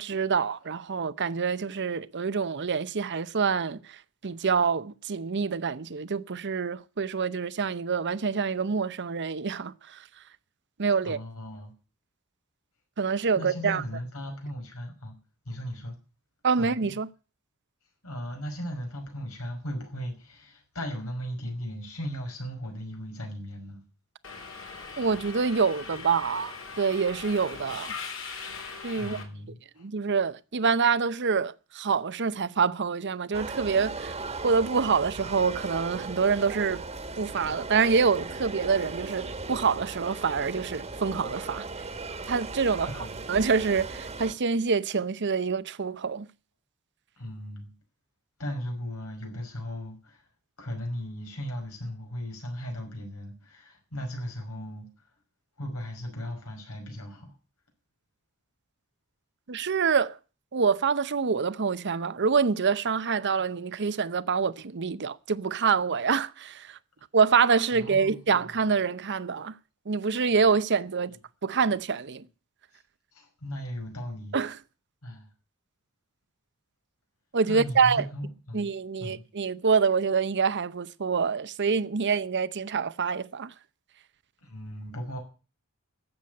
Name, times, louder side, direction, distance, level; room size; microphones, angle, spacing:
voice 1, 0.0-10.0 10.8-11.2 13.0-13.8 16.4-17.1 25.0-28.0 28.8-29.2 29.8-34.2 34.4-36.8 37.2-41.7 42.3-42.9 43.3-46.3 59.5-60.2 60.5-66.8 67.1-69.5 69.9-71.2 71.4-72.3 74.3-74.6 77.3-78.1 78.5-83.5, right 5 dB, 55° right, 0.8 m, -26 dB
voice 2, 11.0-11.7 13.4-15.2 15.5-16.0 16.6-16.9 18.0-23.8 28.9-29.9 42.8-43.2 47.2-47.7 48.4-50.2 50.6-55.1 55.6-57.3 67.7-68.5 73.1-74.4 75.0-75.3 77.5-78.7 79.0-79.2 84.4-85.2, equal, 90° left, 5.6 m, -37 dB
Subway metro underground, 24.2-29.2, left 5 dB, 65° left, 3.8 m, -40 dB
sound 1, 33.3-44.3, right 3 dB, 30° right, 1.6 m, -37 dB
13.5 x 8.2 x 9.5 m
head